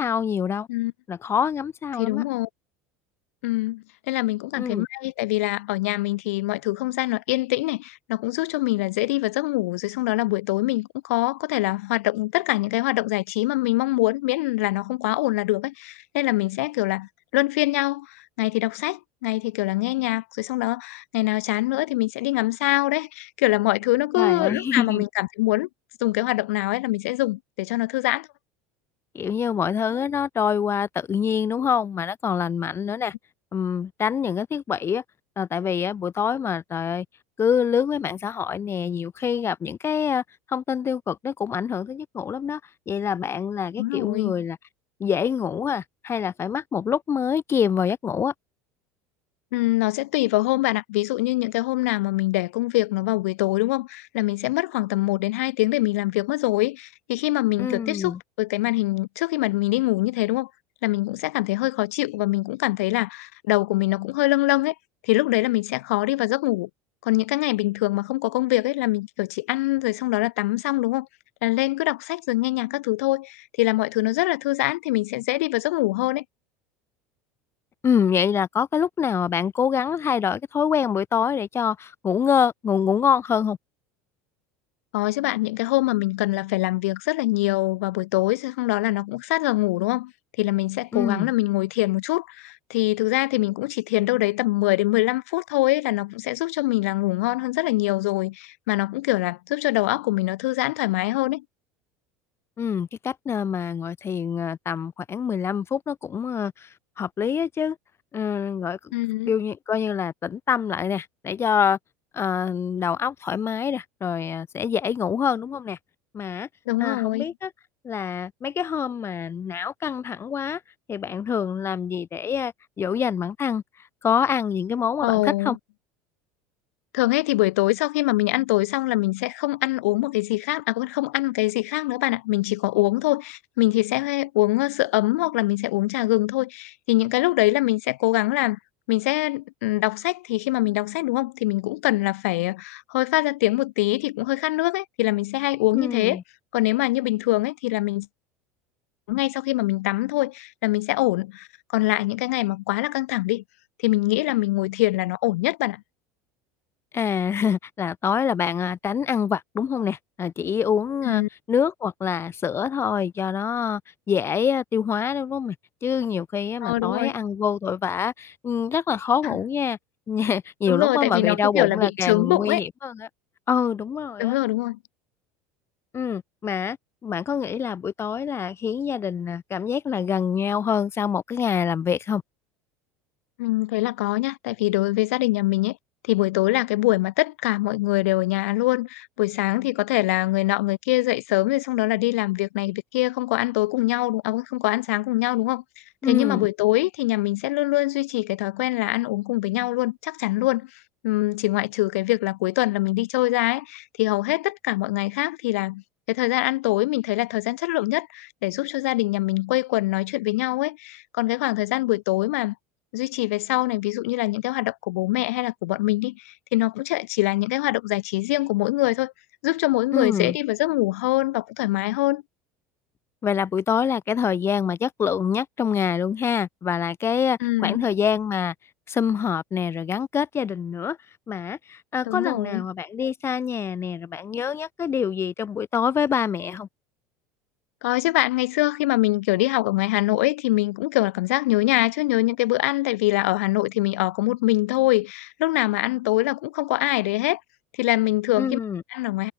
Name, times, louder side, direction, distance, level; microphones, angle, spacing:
voice 1, 0.0-0.7 1.1-2.2 4.6-4.9 24.2-25.0 29.1-33.1 33.5-35.0 35.4-37.1 37.4-40.2 40.5-42.6 42.9-44.6 45.0-48.3 57.6-58.2 77.8-83.6 90.9-91.3 102.6-106.7 107.0-107.8 108.1-108.8 109.3-111.8 112.1-115.8 116.1-116.5 116.8-117.5 117.8-120.6 120.9-123.6 124.0-125.6 145.7-146.2 156.9-161.2 161.5-163.8 164.1-165.6 165.8-169.8 170.1-173.1 173.5-174.4 175.9-176.8 177.0-182.2 196.0-196.5 219.9-220.4 223.2-228.5 228.9-231.0 231.3-236.7 248.4-248.8, left 7 dB, 35° left, 5.9 m, -25 dB
voice 2, 2.0-2.5 3.4-25.7 26.0-28.3 43.8-44.3 49.5-60.5 60.8-64.7 65.0-66.7 67.0-71.1 71.4-76.2 84.9-90.1 90.4-101.4 108.9-109.3 116.7-117.3 125.0-125.6 126.9-138.6 138.9-146.2 146.5-148.1 149.1-153.4 153.8-155.8 161.0-161.3 166.6-167.2 169.2-169.4 170.7-172.6 174.2-174.8 183.4-185.8 186.0-205.8 206.1-212.5 212.9-219.1 219.4-222.2 227.4-227.8 232.0-232.6 237.8-247.4 247.8-248.6 248.9-249.3, left 20 dB, 80° left, 3.4 m, -24 dB
supercardioid pair, 95°, 8 cm